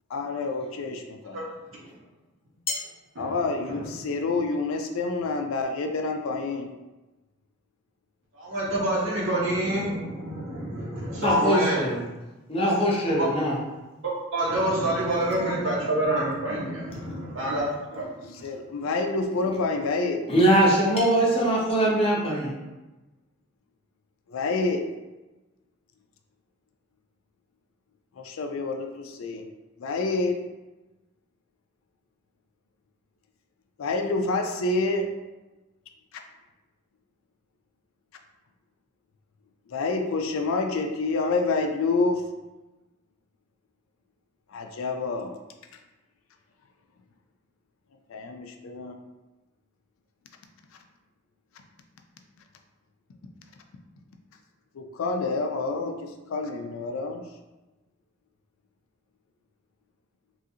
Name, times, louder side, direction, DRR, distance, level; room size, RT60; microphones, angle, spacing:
voice 1, 0.1-1.5 3.2-6.7 18.4-20.2 24.3-24.9 28.2-29.5 29.8-30.4 33.8-35.1 39.7-42.2 44.5-45.3 48.1-49.0 54.7-57.2, left 3 dB, 90° left, 4 dB, 0.4 m, -28 dB
voice 2, 8.3-11.8 13.1-13.3 14.3-17.6 17.9-18.3, right 1 dB, 75° right, -5 dB, 1.0 m, -27 dB
voice 3, 11.2-12.0 12.5-13.5 20.3-22.5, right 1 dB, 30° left, -4 dB, 0.6 m, -22 dB
3.1 x 2.5 x 2.7 m, 1.1 s
head